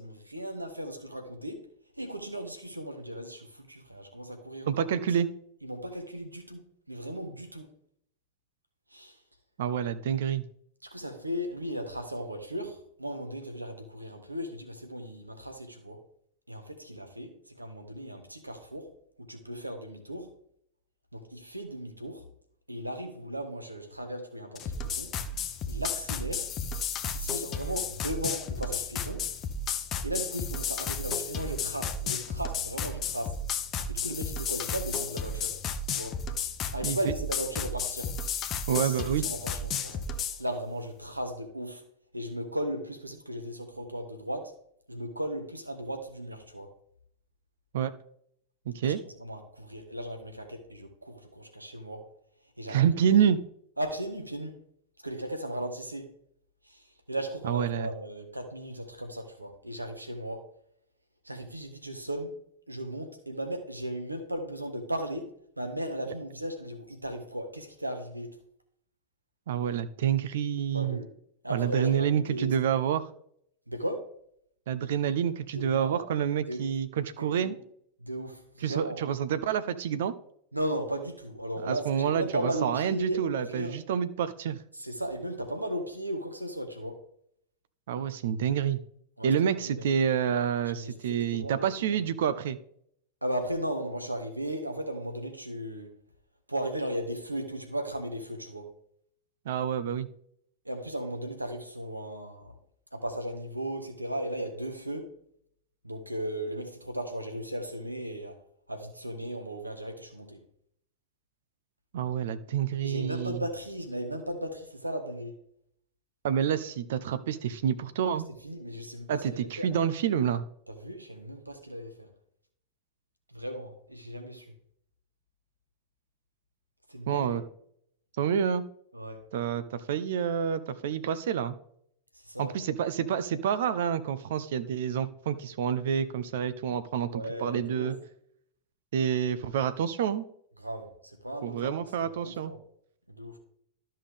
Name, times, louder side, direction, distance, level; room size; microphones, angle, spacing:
voice 1, 0.0-1.6 2.0-5.1 5.6-7.7 8.9-9.2 10.8-16.0 16.5-18.9 19.2-20.3 21.1-22.2 22.7-25.1 25.7-26.5 27.1-29.3 30.0-33.4 33.9-35.6 35.9-36.2 36.7-38.1 38.7-41.8 42.1-44.6 44.9-46.7 48.8-48.9 49.2-52.1 52.6-53.2 53.8-54.6 55.0-56.1 56.6-60.5 61.2-62.4 62.7-68.4 70.7-71.1 71.4-72.8 73.7-74.1 75.5-76.0 76.5-76.7 77.2-77.6 78.0-79.0 80.5-83.7 84.7-87.0 89.2-89.9 90.7-91.9 93.2-95.9 96.5-98.7 100.6-102.5 102.9-105.1 105.8-108.4 108.7-110.4 112.8-115.4 118.4-119.7 120.7-122.1 123.3-124.5 126.9-127.4 128.9-129.3 132.1-132.5 137.1-137.9 140.6-142.6 143.1-143.4, right 1 dB, 85° right, 1.3 m, -36 dB
voice 2, 4.7-5.3 9.6-10.5 36.8-37.0 38.7-39.2 47.7-47.9 48.7-49.0 52.7-53.4 57.5-57.9 69.5-71.0 71.5-73.0 74.7-77.5 78.6-80.1 81.6-84.6 87.9-88.8 89.2-92.6 99.5-100.1 111.9-113.4 116.2-118.3 119.1-119.2 119.5-120.5 127.1-127.4 128.2-128.6 129.3-131.6 132.4-138.0 138.9-140.2 141.4-142.5, right 8 dB, 60° right, 0.5 m, -28 dB
sound 1, 24.6-40.4, left 4 dB, 30° left, 0.8 m, -33 dB
12.5 x 5.5 x 3.5 m
figure-of-eight pair, 90°, 0 cm